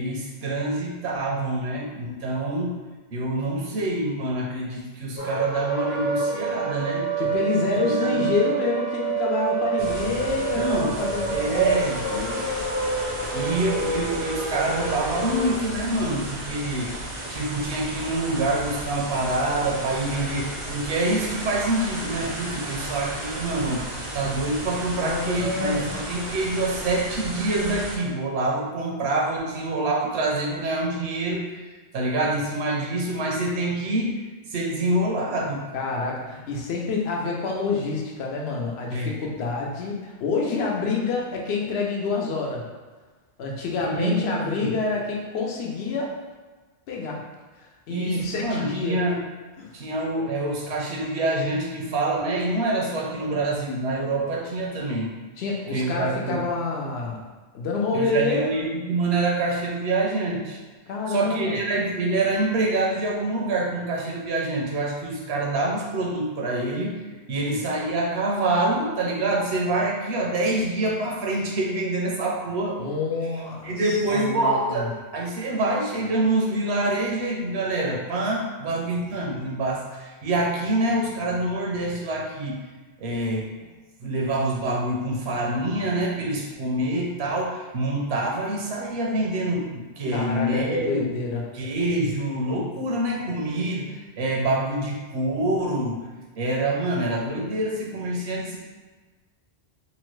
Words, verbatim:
eles transitavam, né? Então, eu não sei, mano. Acredito que os caras davam uma negociada, né? Tipo, eles eram estrangeiros mesmo, que não trabalhavam pra ninguém, não, não fazia é, e, e, e os caras rodavam muito, né, mano? Porque, tipo, tinha que ir num lugar buscar uma parada pra ir vender. Porque é isso que faz sentido, né? O pessoal aqui, mano, tá doido pra comprar queijo, né? Só tem queijo há sete dias daqui. Vou lá, vou comprar, vou desenrolar, vou trazer, vou ganhar um dinheiro, tá ligado? Em cima disso, mas você tem que ser desenrolado. Caraca, e sempre a ver com a logística, né, mano? A dificuldade. Hoje a briga é quem entrega em duas horas. Antigamente a briga era quem conseguia pegar. E em sete dias tinha o, é, os caixeiros viajantes que falam, né? E não era só aqui no Brasil, na Europa tinha também. Tinha, os caras ficavam dando uma olhada. Mano, era caixeiro viajante. Caramba. Só que ele era, ele era empregado de algum lugar como caixeiro viajante. Eu acho que os caras davam os produtos pra ele e ele saía a cavalo, tá ligado? Você vai aqui, ó, dez dias pra frente aí vendendo essa porra. Oh, e depois volta. Aí você vai, chega nos vilarejos e galera, pã, vai pintando embaixo. E aqui, né, os caras do Nordeste lá que é, levavam os bagulho com farinha, né, pra eles comer e tal, montava e saía vendendo. Que, ah, né, queijo, loucura, né? Comida, é, bagulho de couro. Era, mano, era doideira ser comerciante.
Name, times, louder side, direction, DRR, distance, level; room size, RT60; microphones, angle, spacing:
voice 1, 0.0-2.8 3.1-7.1 7.8-8.3 10.6-11.0 11.3-12.0 13.3-16.9 17.3-23.9 24.1-31.4 31.9-34.2 34.5-35.7 38.9-39.1 43.8-44.7 47.9-49.2 49.7-55.1 55.7-56.5 57.9-60.6 61.1-67.0 67.3-72.8 73.6-82.6 83.0-83.5 84.0-91.1 91.5-96.1 96.4-98.6, right 2 dB, 80° right, -2 dB, 0.9 m, -26 dB
sound 1, 5.2-15.6, right 4 dB, 40° left, 0.8 m, -28 dB
voice 2, 7.2-11.7 12.1-12.5 25.0-25.9 35.7-42.7 43.4-46.1 46.9-47.2 47.9-49.0 49.6-49.7 53.1-53.4 55.4-57.2 57.5-58.5 60.9-61.6 67.3-67.6 72.8-74.9 90.1-91.5, left 4 dB, 75° left, -1 dB, 0.9 m, -28 dB
sound 2, 9.8-28.0, right 1 dB, 45° right, 0.4 m, -34 dB
3.0 x 2.2 x 3.0 m, 1.3 s
omnidirectional pair, 1.1 m